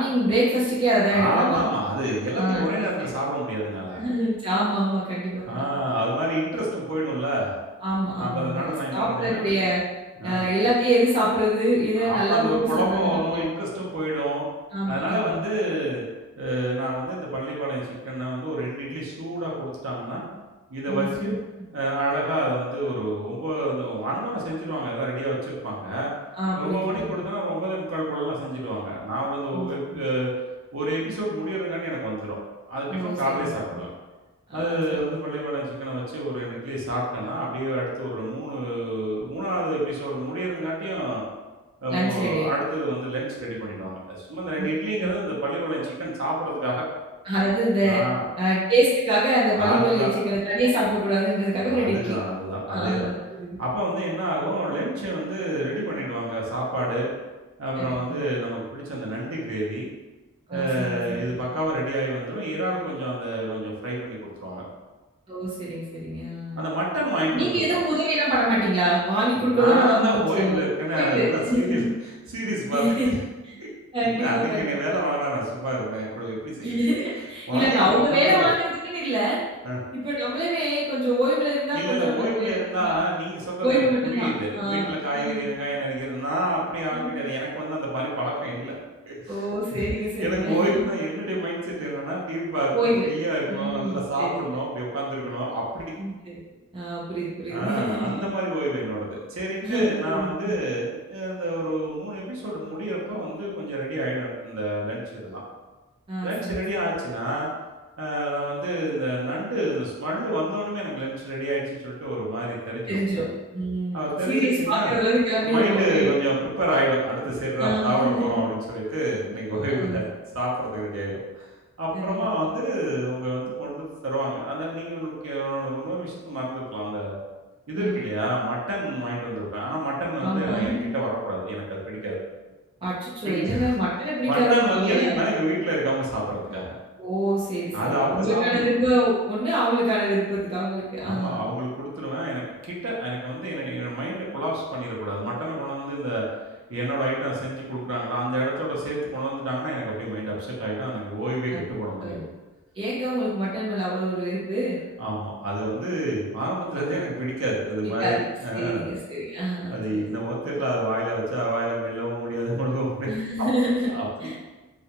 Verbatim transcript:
Morning பிரேக்ஃபாஸ்ட்க்கே அதான் ஆமா. எடுக்கணுமா? அது ஆ. எல்லாத்தையும் ஒரே நேரத்தில சாப்பிட முடியாதுனால. ஆமாமா. கண்டிப்பா, ஆ கண்டிப்பா. அது மாரி இன்ட்ரெஸ்ட் போயிடும்ல. ஆமா, அப்ப ஆமா. அதனால நான் என்ன பண்ணுவேன் சாப்பிடக்கூடிய அ அ. எல்லாத்தையும் எது சாப்பிடுறது? இது ஆமா. அது ஒரு நல்லாருக்கும்னு குழப்பம் சொல்றது வரும். இன்ட்ரெஸ்ட்டும் போயிடும். ஆமா, அதனால ஆமா. வந்து அ நான் வந்து இந்த பள்ளிப்பாளையம் சிக்கன வந்து ஒரு ரெண்டு இட்லி சூடா குடுத்துட்டாங்கன்னா, இத ம், வச்சு ம், ம். அ அழகா அத வந்து ஒரு ஒன்பது வந்தோனே செஞ்சுருவாங்க. எல்லாம் ரெடியா வச்சிருப்பாங்க. ஆ ஒரு ஒன்பது புரியுது, மணிக்கு புரியுது. குடுத்தோனா ஒரு ஒன்பதே முக்கால் போலலாம் செஞ்சுடுவாங்க. நான் ஒரு அந்த ம். எப் அ ஒரு எபிசோட் முடியறதுங்காட்டி எனக்கு வந்துரும். அது ஓ! டிஃபன் சரி, காலையிலே சரி. சாப்பிட்டுருவேன். ஆ அது சரி. வந்து பள்ளிப்பாளையம் சிக்கன வச்சு ஒரு ரெண்டு இட்லி சாப்பிட்டேன்னா, அப்படியே அடுத்து ஒரு மூணு மூணாவது எபிசோடு முடியறதுங்காட்டியும் நம்ம லஞ்ச் ரெடி ஆயிரும். அடுத்தது வந்து லஞ்ச் ரெடி பண்ணிடுவாங்க. சும்மா இந்த ரெண்டு இட்லிங்கிறது இந்த பள்ளிப்பாளையம் சிக்கன் சாப்பிடுறதுக்காக. அதாவது இந்த ஆ. அ டேஸ்ட்டுக்காக அந்த பள்ளிப்பாளையம் அதுதான். சிக்கன தனியா சாப்பிடக்கூடாதுன்றதுக்காக ரெண்டு இட்லி. அதுதான், அதுதான். ஆ அதேதான். புரியுது. அப்ப வந்து என்ன ஆகும், லஞ்ச் வந்து ரெடி பண்ணிடுவாங்க. சாப்பாடு, அப்புறம் சரி. வந்து நமக்கு பிடிச்ச அந்த நண்டு கிரேவி. ஓ! அ சரி, சரி. இது பக்காவா ரெடி ஆயி வந்துரும். இறால் கொஞ்சம் அந்த கொஞ்சம் ஃப்ரை பண்ணி குடுத்துருவாங்க. ஓ! சரிங்க, சரிங்க. ஆ. அந்த மட்டன் வாங்கிட்டு நீங்க வந்துருப்பேன். எதுவும் உதவிலாம் பண்ண மாட்டீங்களா? வாங்கி குடுக்குறதோட நான் தான் கொஞ்சம் ஓய்வுல இருக்கேனே. ஓய்வு. அதனால சீரியல் சீரிஸ் பார்த்துட்டு கண்டிப்பா, அதுக்கு என்னைய வேல கண்டிப்பா. வாங்குனா நான் சும்மா இருப்பேனா? எப்படி எப்படி செய்றது? இல்ல, இல்ல. வாங்கிட்டு அவங்க வேல வந்து வாங்குறதுக்குன்னு இல்ல. அ. இப்ப நம்மளுமே கொஞ்சம் ஓய்வுல இருந்தா இல்ல, இல்ல. கொஞ்சம் நமக்கு ஓய்வுல இருந்தா ஆ நீங்க சொல்றது ஓய்வு எனக்கு மட்டும் தான். புரியுது. ஆ. வீட்ல காய்கறி, ம். வெங்காயம் நறுக்கிறது. நான் அப்படி ஆள் ம். கிடையாது. எனக்கு வந்து அந்த மாரி பழக்கம் இல்ல. ஓ! சரிங்க, எனக்கு சரிங்க. ஓய்வுனா என்னுடைய மைண்ட் செட் என்னன்னா, டிவி பார்க்கணும், ஓய்வு. ஃப்ரீயா இருக்கணும், ம். நல்லா சரி, சரி. சாப்பிடணும், அப்படி உட்கார்ந்திருக்கணும். அப்படி. ம். சரி. ஆ புரியுது, ஆ புரியுது. அந்த மாரி ஓய்வு என்னோடது. சரின்ட்டு நான் புரியுது, வந்து புரியுது. அ இந்த ஒரு மூணு எபிசோடு முடியிறப்போ வந்து கொஞ்சம் ரெடி ஆயிடும். இந்த லஞ்ச் இதெல்லாம். ஆ லஞ்ச் சரி, ரெடி சரி. ஆச்சுன்னா, அ நான் வந்து இந்த நண்டு இந்த ஸ்மெல் வந்தோனமே எனக்கு லஞ்ச் ரெடி ஆயிடுச்சுன்னு சொல்லிட்டு ஒரு மாரி தெரிஞ்சிரும். தெரிஞ்சிரும். ம். அ சீரியஸ் தெரிஞ்சிருச்சுன்னா, பார்க்கறதுலருந்து கிளம்பிருவோம் மைண்டு அப்படியே. கொஞ்சம் ப்ரிப்பேர் ஆயிடும். அடுத்து சரிடா ஆ. சாப்பிட போறோம் அப்படின்னு சொல்லிட்டு, இன்னைக்கு ஓய்வுல ஆ. சாப்பிடுறதுக்கு ரெடி ஆயிடும். அப்புறமா சரிங்க. வந்து அவங்க வந்து கொண்டு வந்து தருவாங்க. அந்த நீங்க இன்னொரு இன்னொரு விஷயத்த மறந்துருக்கலாம். அந்த இது இருக்கு ம். இல்லையா? மட்டன் வாங்கிட்டு வந்திருப்பேன். ஆனா மட்டன் வந்து ஆமா. என்கிட்ட வரக்கூடாது. எனக்கு அது பிடிக்காது. அச்சச்சோ! பிடிச்ச என்னங்க மட்டனே மட்டன் பிடிக்காதுங்களா? வந்து ஏன்? எதுக்குன்னா, எங்க வீட்ல இருக்கவங்க சாப்பிடுறதுக்காக. ஓ! சரி, அது சரி. அவங்க உங்களுக்கான சாப்பிடணும். விருப்பம் ஒண்ணு, அவங்களுக்கான விருப்பத்துக்கு அவங்களுக்கு. ஆ. ஆமா. அவங்களுக்கு குடுத்துருவேன். எனக்கு கிட்ட எனக்கு வந்து எனக்கு என் மைண்ட கொலாப்ஸ் பண்ணிறக்கூடாது. மட்டன கொண்டு வந்து இந்த என்னோட ஐட்டம் செஞ்சு குடுக்குறாங்களா, அந்த இடத்தோட சேர்த்து கொண்டு வந்துட்டாங்கன்னா, எனக்கு அப்படியே மைண்ட் அப்செட் ஆயிடும். எனக்கு ஓய்வே கெட்டு போன அச்சச்சோ! மாரி இருக்கும். ஏங்க உங்களுக்கு மட்டன் மேல அவ்வளோ ஒரு வெறுப்பு? ஆமா. அது வந்து ஆரம்பத்துல இருந்தே எனக்கு பிடிக்காது. அது மாரி பிடிக்காது. ஆ சரிங்க, சரி. ஆ அது சரி, சரி. என்னமோ தெரியல. அது வாயில வச்சா வாயில மெல்லவும் முடியாது, முழுங்கவும் முடியாது. அப் அப்படி.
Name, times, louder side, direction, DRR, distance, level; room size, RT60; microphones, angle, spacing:
voice 1, 0.0-1.6 2.3-3.1 3.9-5.7 7.8-9.8 10.2-13.4 14.7-15.4 20.9-21.4 26.4-27.1 29.5-29.7 32.9-33.8 34.5-35.0 41.9-42.5 44.6-44.7 45.0-45.1 47.2-48.0 48.4-52.2 52.7-53.6 57.8-58.2 60.5-61.4 65.3-66.6 67.3-70.6 70.9-71.9 72.7-73.1 73.4-73.5 73.9-75.0 76.6-79.4 79.9-83.0 83.6-85.6 86.9-87.2 89.3-90.8 92.7-93.1 93.5-94.4 96.0-96.4 96.7-98.3 99.6-100.6 106.1-106.6 112.9-113.3 113.5-116.1 117.6-118.4 119.8-120.0 121.9-122.5 127.8-128.0 130.2-130.9 132.8-135.2 137.0-141.4 151.5-151.6 152.0-152.3 152.8-154.8 157.8-158.2 158.5-160.0 163.1-163.9 164.2-164.3, right 1 dB, 25° right, -7 dB, 0.4 m, -25 dB
voice 2, 1.1-4.0 5.5-7.6 8.2-9.5 10.2-10.4 12.0-14.5 14.9-16.0 16.4-20.2 20.7-21.3 21.7-26.1 26.5-30.3 30.7-32.4 32.7-33.9 34.5-41.2 41.8-46.8 47.8-48.3 49.5-50.1 51.6-53.1 53.6-57.1 57.6-59.9 60.5-64.6 66.6-67.8 69.3-73.2 73.6-73.7 74.0-76.8 77.5-78.5 79.6-79.8 81.7-88.8 89.1-89.9 90.2-95.9 97.5-105.4 106.2-107.5 108.0-113.3 113.9-114.9 115.4-120.1 120.3-121.5 121.8-127.1 127.7-132.2 133.2-133.7 134.3-136.8 137.7-138.7 141.0-146.3 146.7-152.2 155.0-158.9 159.7-163.1 163.8-164.3, right 1 dB, 75° right, -4 dB, 0.7 m, -28 dB
2.4 x 2.2 x 2.8 m, 1.2 s
head